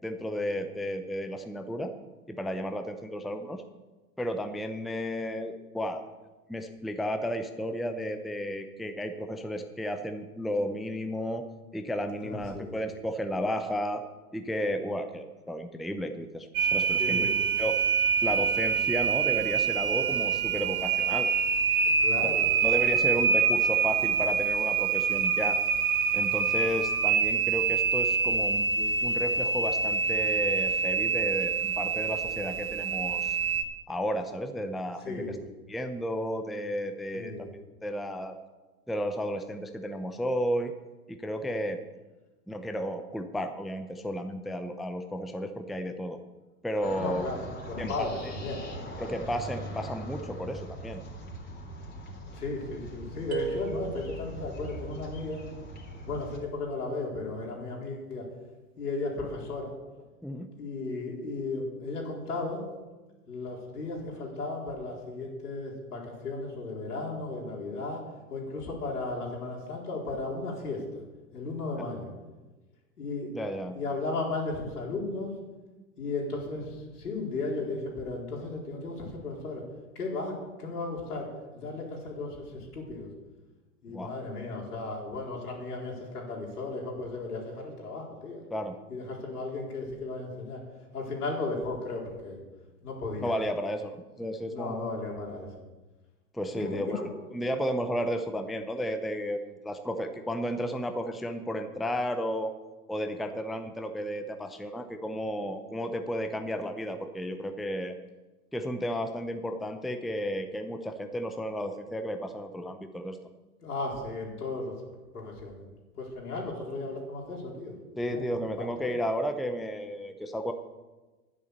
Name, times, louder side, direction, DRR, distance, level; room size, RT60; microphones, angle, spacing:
voice 1, 0.0-1.9 2.3-3.6 4.2-6.0 6.5-11.4 11.7-14.0 14.3-17.3 17.6-17.8 18.2-21.3 22.6-25.6 26.1-33.4 33.9-35.2 35.7-37.5 37.8-38.4 38.9-40.7 41.1-41.8 42.5-46.2 46.6-47.3 47.8-48.1 49.0-51.0 60.2-60.5 73.3-73.8 83.9-84.1 88.5-88.8 93.2-94.9 96.3-97.0 97.3-102.5 102.9-107.9 108.5-113.2 118.0-120.5, equal, ahead, 7 dB, 0.6 m, -33 dB
voice 2, 12.2-12.8 17.0-17.4 21.9-22.5 35.0-35.4 37.1-37.5 47.0-47.4 47.7-48.7 52.3-55.4 56.0-58.3 58.8-59.7 60.6-62.7 63.3-68.0 68.3-70.8 71.3-72.1 73.0-73.3 73.7-75.3 76.0-79.6 79.9-81.3 81.5-83.1 83.8-88.4 88.9-90.6 90.9-92.4 92.8-93.3 94.5-95.5 96.5-97.1 113.6-114.8 115.1-115.6 116.0-117.7 118.1-118.9, left 3 dB, 80° left, -2 dB, 4.4 m, -35 dB
sound 1, 16.5-33.6, right 6 dB, 60° right, 1.6 m, -26 dB
sound 2, 46.8-56.4, equal, 20° left, 3.6 m, -41 dB
sound 3, 53.3-54.5, right 7 dB, 35° right, 2.2 m, -35 dB
11.0 x 10.0 x 6.7 m, 1.2 s
hypercardioid pair, 100°, 45 cm